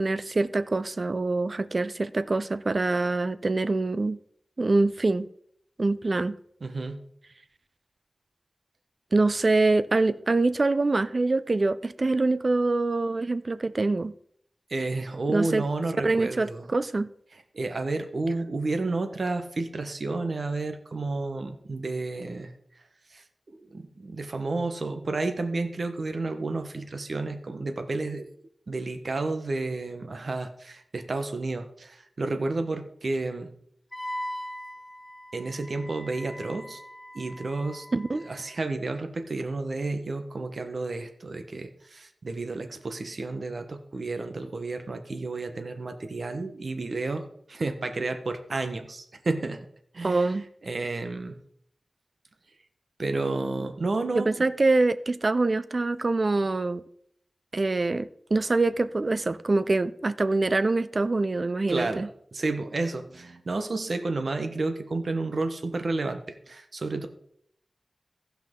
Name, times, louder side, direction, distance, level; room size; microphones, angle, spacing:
voice 1, 0.0-4.2 4.6-5.3 5.8-6.4 9.1-14.1 15.3-15.6 16.0-17.1 37.9-38.2 50.0-50.4 54.2-56.8 57.5-62.1, right 3 dB, 50° right, 0.5 m, -25 dB
voice 2, 6.6-7.0 14.7-16.6 17.5-22.5 23.1-23.2 23.5-28.3 28.7-33.5 35.3-36.8 37.1-37.9 38.2-49.6 49.9-50.3 50.6-51.4 53.0-54.3 61.7-67.1, right 3 dB, 65° right, 1.0 m, -31 dB
Wind instrument woodwind instrument, 33.9-38.5, left 1 dB, 15° left, 0.9 m, -40 dB
16.0 x 5.8 x 3.7 m
wide cardioid pair, 60°, 0 cm